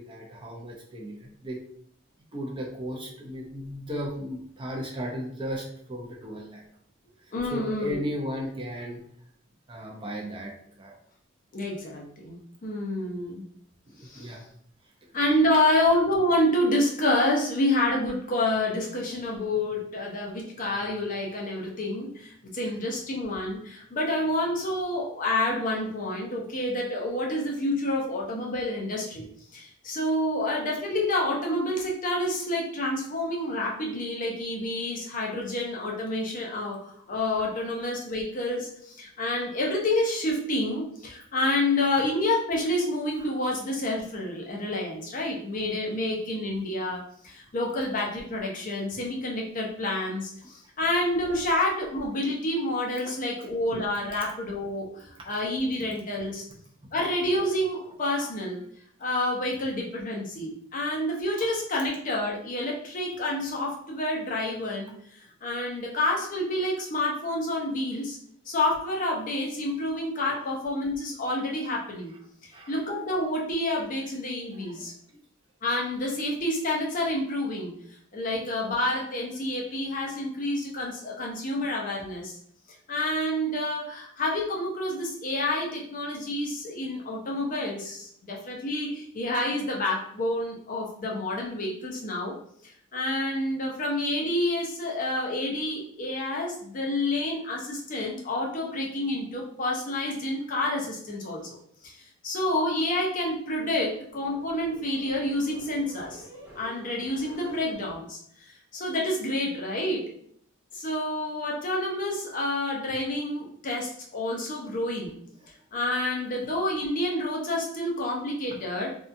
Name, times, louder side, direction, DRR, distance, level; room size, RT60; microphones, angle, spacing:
voice 1, 0.0-1.6 2.3-6.6 7.5-9.0 9.7-10.5 10.8-10.9 14.0-14.4 70.3-70.5 72.5-72.8 74.5-74.8, equal, 25° right, -2 dB, 0.4 m, -35 dB
voice 2, 7.3-8.0 11.5-13.4 14.0-14.4 15.1-29.2 29.5-54.9 55.2-56.4 56.9-58.6 59.0-64.9 65.2-68.2 68.5-72.1 72.7-74.9 75.6-77.7 78.1-82.4 82.9-92.4 92.9-101.6 101.8-101.9 102.2-106.2 106.6-108.2 108.7-110.0 110.7-115.1 115.7-118.9, left 1 dB, 40° left, -1 dB, 0.5 m, -28 dB
sound 1, 103.1-107.8, right 1 dB, 10° right, 1.0 m, -49 dB
2.7 x 2.3 x 2.5 m, 0.65 s
head